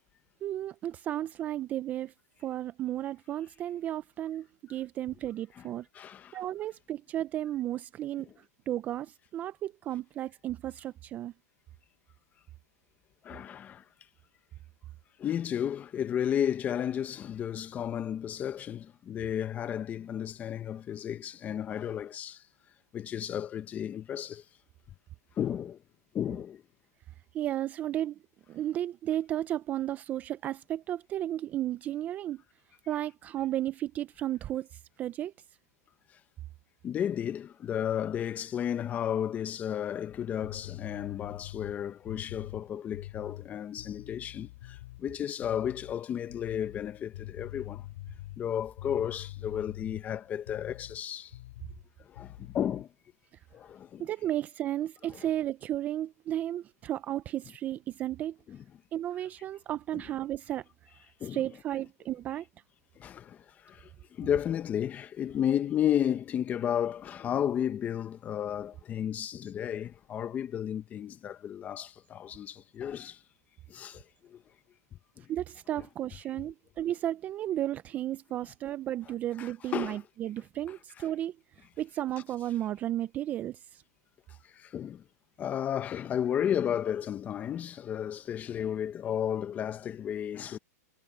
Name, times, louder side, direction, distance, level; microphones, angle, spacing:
voice 1, 0.4-2.1 2.4-5.9 6.3-8.3 8.7-11.3 27.3-28.2 28.5-32.4 32.9-35.3 54.0-58.4 58.9-60.6 61.3-62.5 75.3-81.4 81.8-83.8, right 12 dB, 20° right, 0.4 m, -33 dB
voice 2, 5.9-6.4 13.2-13.8 15.2-22.4 22.9-24.4 25.4-25.8 26.1-26.6 36.8-47.8 48.4-51.3 52.1-52.9 53.5-54.1 55.1-55.3 58.5-58.6 59.9-60.0 61.2-61.4 63.0-73.2 73.7-74.4 75.2-75.3 75.7-75.8 79.4-80.0 84.5-85.0 85.4-90.6, left 9 dB, 15° left, 0.9 m, -33 dB
sound 1, 40.1-45.1 45.4-46.0 46.3-51.0 51.3-51.9 52.1-52.8, left 16 dB, 50° left, 2.8 m, -45 dB
hypercardioid pair, 155°, 9 cm